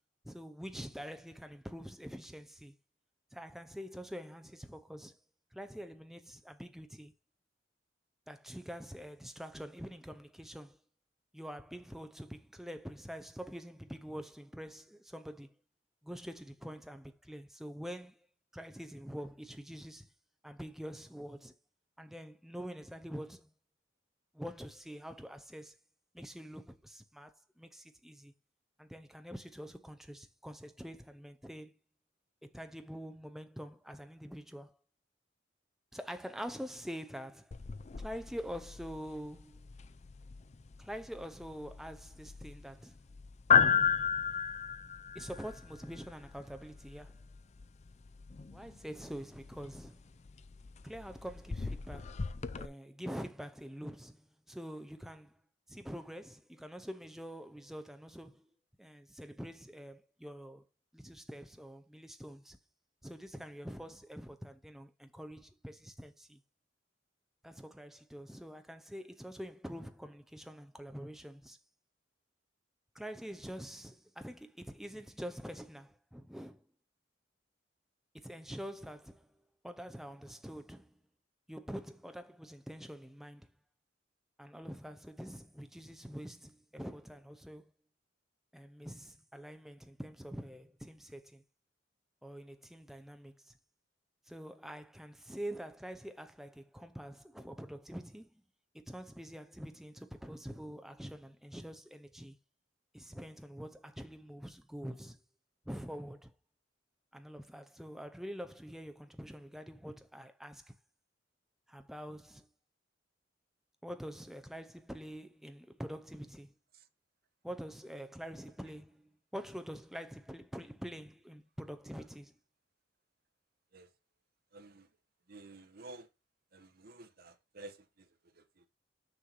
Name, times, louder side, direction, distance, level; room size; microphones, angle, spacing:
voice 1, 0.2-2.8 3.3-5.2 5.5-7.1 8.3-10.8 11.3-15.5 16.0-18.2 18.5-20.1 20.4-21.5 22.0-23.5 24.3-25.8 26.1-28.3 28.8-31.8 32.4-34.7 35.9-37.6 38.0-39.6 40.8-43.0 45.1-47.2 48.5-50.0 50.8-52.2 52.6-55.4 55.7-58.5 58.8-60.6 60.9-62.6 63.0-66.4 67.4-71.6 72.9-76.6 78.1-79.3 79.6-80.9 81.5-83.5 84.4-87.7 88.5-91.4 92.2-93.5 94.3-98.3 98.7-102.4 102.9-105.2 105.7-106.3 107.1-110.8 111.7-112.5 113.8-116.5 117.4-122.3, equal, ahead, 0.7 m, -45 dB
sound 1, 37.5-52.7, left 7 dB, 35° left, 0.5 m, -35 dB
voice 2, 124.5-124.9 125.3-126.1 126.5-128.7, right 2 dB, 55° right, 1.1 m, -52 dB
6.6 x 5.6 x 4.6 m
head